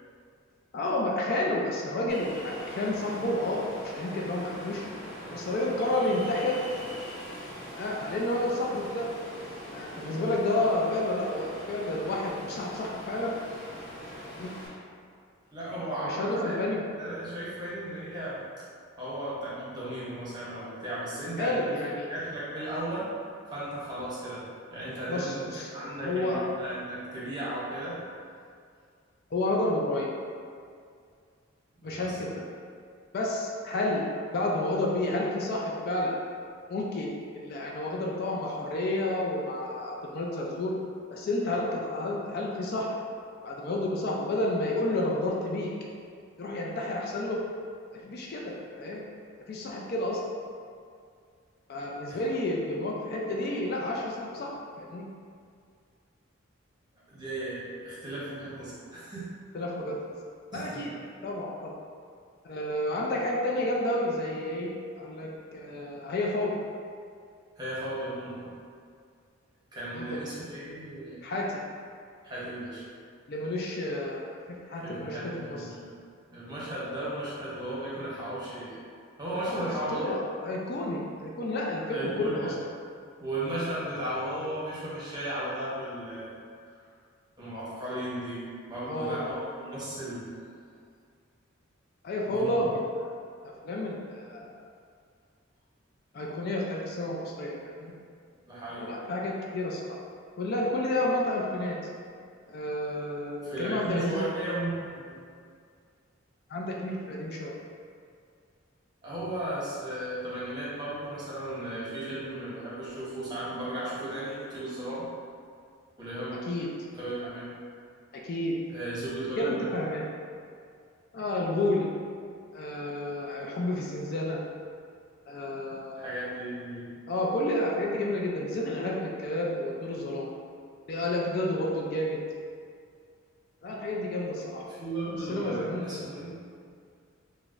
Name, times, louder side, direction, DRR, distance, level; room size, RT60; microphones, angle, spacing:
voice 1, 0.7-4.8 5.3-6.6 7.8-9.1 9.7-13.3 14.4-14.5 16.0-16.8 21.4-22.1 25.1-25.7 26.0-26.4 29.3-30.1 31.8-32.3 33.1-34.0 34.3-36.1 36.7-37.1 37.4-40.7 41.1-42.9 43.4-45.7 46.4-47.4 47.9-49.0 49.5-50.2 51.7-55.1 59.5-60.0 60.5-60.9 61.2-61.7 62.4-66.5 69.9-70.2 71.2-71.6 73.3-75.7 79.4-82.6 88.9-89.2 92.0-93.1 93.6-94.5 96.1-97.9 98.8-99.8 100.4-101.8 102.5-104.2 106.5-107.5 116.5-116.7 118.1-118.5 119.4-120.0 121.1-121.9 122.5-124.4 125.3-126.3 127.1-130.3 130.9-132.2 133.6-134.6 135.3-136.1, left 1 dB, 50° left, -2 dB, 0.3 m, -30 dB
Ocean, 2.1-14.7, equal, 25° left, 1.0 m, -42 dB
voice 2, 15.5-16.5 17.0-18.4 19.0-21.7 22.1-23.1 23.5-28.0 31.7-32.2 41.4-41.6 52.1-52.2 57.1-59.3 60.5-60.8 67.6-68.5 69.7-71.2 72.2-72.8 74.8-75.9 76.3-78.8 79.2-80.1 81.9-82.5 83.2-86.4 87.4-90.3 92.3-92.7 98.5-98.9 103.5-105.2 109.0-115.1 116.0-116.4 116.9-117.5 118.7-119.7 125.9-126.9 134.8-136.4, right 1 dB, 20° right, -9 dB, 0.8 m, -35 dB
3.8 x 2.1 x 2.4 m, 2.2 s
head